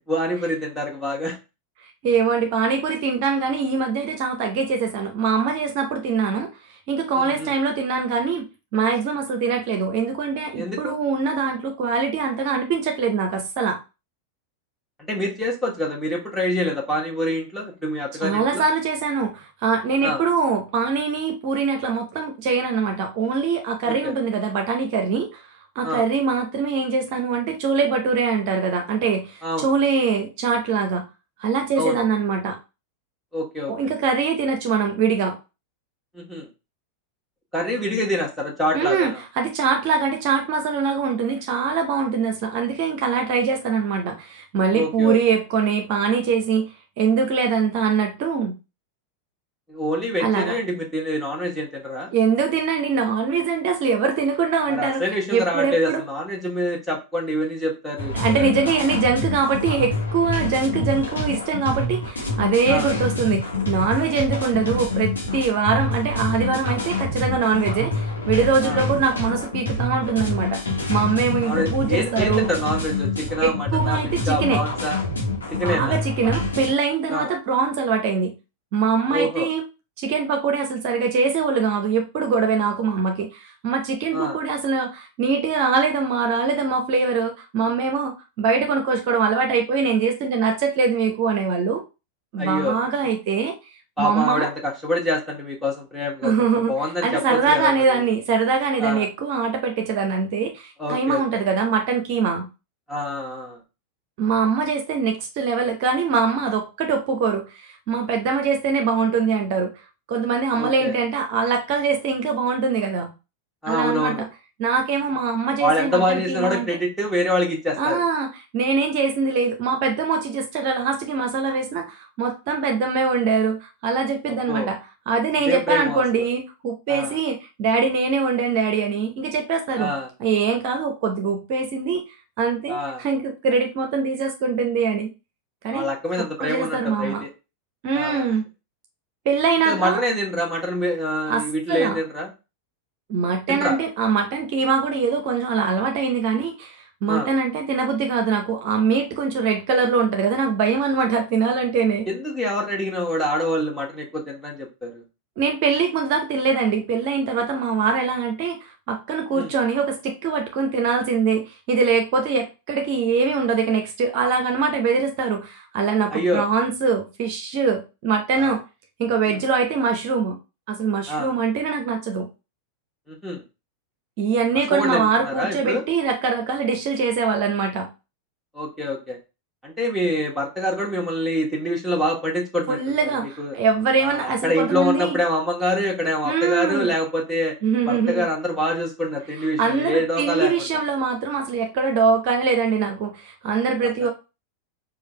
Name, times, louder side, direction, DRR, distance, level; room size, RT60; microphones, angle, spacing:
voice 1, 0.1-1.4 7.1-7.5 10.5-10.9 15.0-18.6 20.0-20.2 23.8-24.1 25.8-26.0 29.4-29.7 31.8-32.1 33.3-33.7 36.1-36.5 37.5-39.2 44.7-45.2 49.7-52.1 54.7-58.7 62.7-62.9 68.6-68.8 71.4-75.0 75.5-76.0 77.1-77.3 79.1-79.5 84.1-84.4 92.4-92.8 94.0-96.3 96.7-98.0 98.8-99.1 100.8-101.4 102.9-103.6 110.6-110.9 113.6-114.2 115.6-118.0 124.5-124.7 125.4-126.3 126.9-127.2 129.8-130.1 132.7-133.0 135.7-137.3 137.9-138.3 139.7-142.3 143.5-143.8 147.1-147.3 152.1-155.0 159.3-159.5 166.1-166.4 168.4-168.6 169.3-169.4 171.1-171.3 173.1-173.4 174.7-175.8 178.5-179.2 179.6-183.5 184.0-187.6 187.9-190.5 193.8-194.1, equal, 5° left, -2 dB, 1.4 m, -25 dB
voice 2, 2.0-6.5 6.9-8.4 8.7-13.8 18.2-25.4 25.8-31.1 31.4-32.6 33.7-35.4 38.7-48.5 50.2-50.6 52.1-55.0 55.3-56.0 58.1-70.6 70.9-72.5 73.4-74.6 75.6-78.3 78.7-79.6 80.0-91.8 92.3-93.5 94.0-94.5 96.2-102.5 104.2-109.7 110.1-113.1 113.7-114.2 114.6-116.7 117.8-118.3 118.5-124.8 125.1-132.1 132.4-135.1 135.6-135.9 136.4-137.2 137.8-138.4 139.3-140.0 141.3-141.4 141.7-142.0 143.1-152.0 155.4-168.6 169.0-170.4 170.7-172.3 174.2-177.9 182.7-185.2 186.2-186.9 187.6-188.2 189.6-194.1, right 5 dB, 45° right, 4 dB, 0.7 m, -22 dB
sound 1, 58.0-76.7, left 2 dB, 70° left, 1.1 m, -26 dB
4.8 x 2.4 x 3.2 m, 0.28 s
figure-of-eight pair, 90°, 0 cm